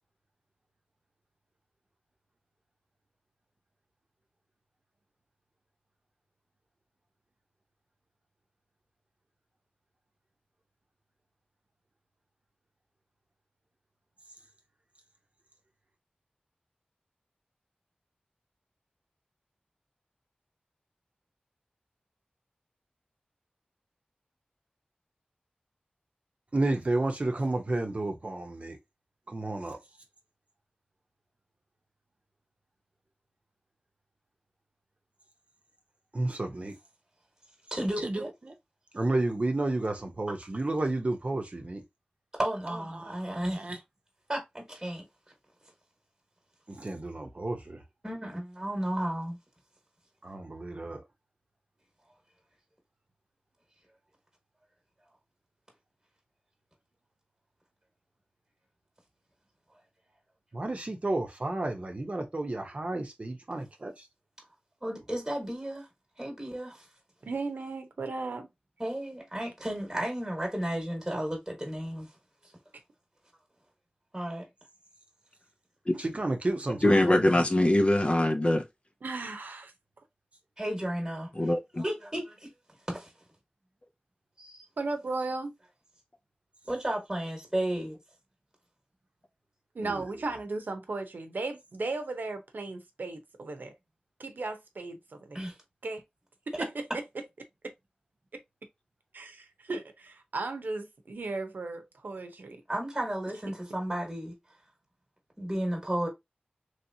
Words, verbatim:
Nick, they want you to come up here and do a poem, Nick. Come on up. What's up, Nick? To do, to do it. I know you. We know you got some poetry. You look like you do poetry, Nick. Oh no, I, I, I can't. You can't do no poetry. Mm-mm, I don't know how. I don't believe that. Why did she throw a five? Like, you gotta throw your high speed. You trying to catch? Oh, is that Bia? Hey, Bia. Hey, Nick. What up? Hey, I couldn't. I didn't even recognize you until I looked at the name. All right. She kind of cute sometimes. You ain't recognize me either. All right, bet. Hey, Drano. What up? What up, Royal? What y'all playing? Spades? No, we trying to do some poetry. They they over there playing spades over there. Keep y'all spades over there, okay? I'm just here for poetry. I'm trying to listen to somebody being a poet.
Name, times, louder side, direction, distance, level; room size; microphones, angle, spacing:
voice 1, 26.5-28.8 29.3-29.8 36.1-36.8 38.0-38.5 38.9-41.8 42.9-43.8 46.7-47.8 50.2-51.0 60.5-64.1 76.0-77.2 89.8-90.0, right 2 dB, 45° right, 0.7 m, -31 dB
voice 2, 37.7-38.3 42.4-43.6 44.3-45.1 48.0-49.4 64.8-65.8 66.2-66.9 68.8-72.1 74.1-74.5 80.6-81.3 81.7-82.2 84.4-84.7 86.7-88.0 95.3-95.5 102.7-104.3 105.4-106.1, right 1 dB, 10° right, 1.3 m, -33 dB
voice 3, 67.2-68.5 79.0-79.7 84.8-85.5 89.7-93.7 94.2-95.4 95.8-96.0 96.5-97.2 97.6-97.7 98.3-98.4 99.1-102.6 103.5-103.6, right 3 dB, 80° right, 0.7 m, -36 dB
voice 4, 76.8-78.6 81.4-81.8, left 1 dB, 35° left, 0.5 m, -23 dB
3.1 x 2.8 x 2.6 m
wide cardioid pair, 45°, 3 cm